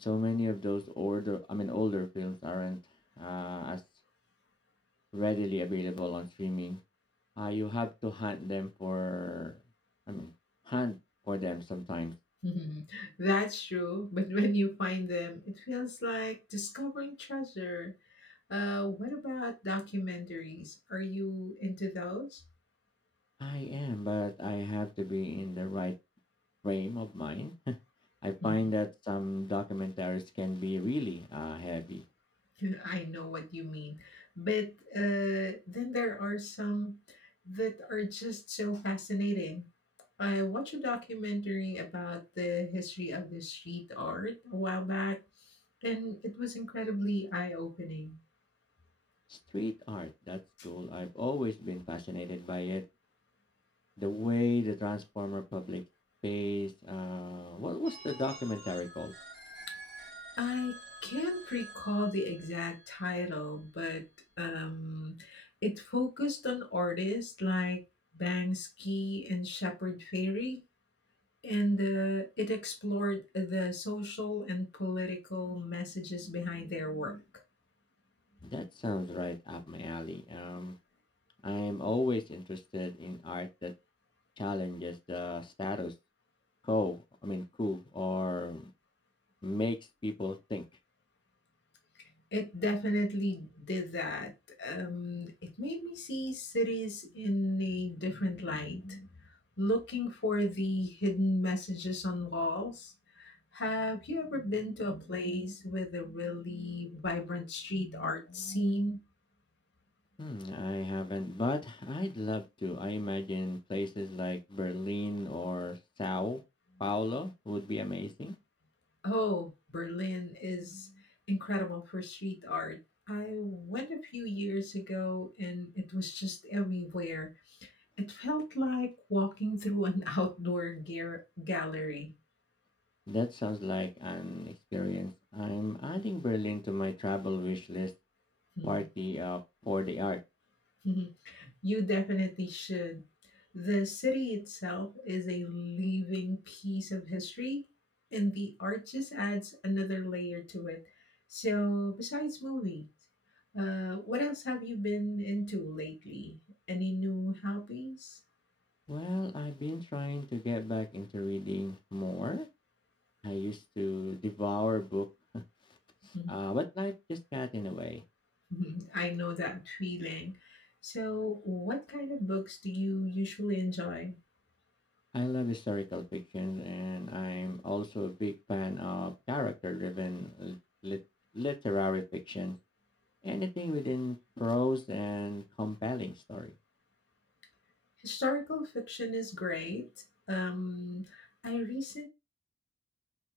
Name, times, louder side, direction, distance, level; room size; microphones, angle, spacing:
voice 1, 0.0-2.8 3.2-3.8 5.1-6.8 7.4-9.6 10.1-10.3 10.7-11.0 11.3-12.1 23.4-25.9 26.6-27.8 28.2-32.0 49.3-52.8 54.0-55.8 56.2-59.1 78.4-80.8 81.4-83.7 84.4-85.9 86.6-88.7 89.4-89.8 90.0-90.6 110.2-116.4 116.8-118.4 133.1-137.9 138.6-140.2 158.9-162.5 163.2-165.1 165.3-165.4 166.1-168.0 175.1-180.6 180.8-181.0 181.3-182.6 183.2-186.5, left 2 dB, 25° left, 0.5 m, -35 dB
voice 2, 12.4-17.9 18.2-22.4 28.4-28.7 32.6-39.7 40.2-45.2 45.8-48.2 60.4-60.7 61.0-64.0 64.4-67.8 68.1-70.6 71.4-77.2 92.3-94.3 94.6-99.1 99.6-109.0 119.0-120.9 121.3-122.8 123.1-127.3 127.6-127.7 128.0-132.1 138.6-138.9 140.8-143.0 143.5-147.6 148.1-150.8 151.3-152.9 153.5-156.4 156.7-158.2 166.1-166.4 168.5-170.6 170.8-174.2 188.0-189.9 190.3-192.1, left 1 dB, 70° left, 1.1 m, -34 dB
Telephone, 57.8-63.6, right 2 dB, 75° right, 2.2 m, -49 dB
4.5 x 2.8 x 2.3 m
head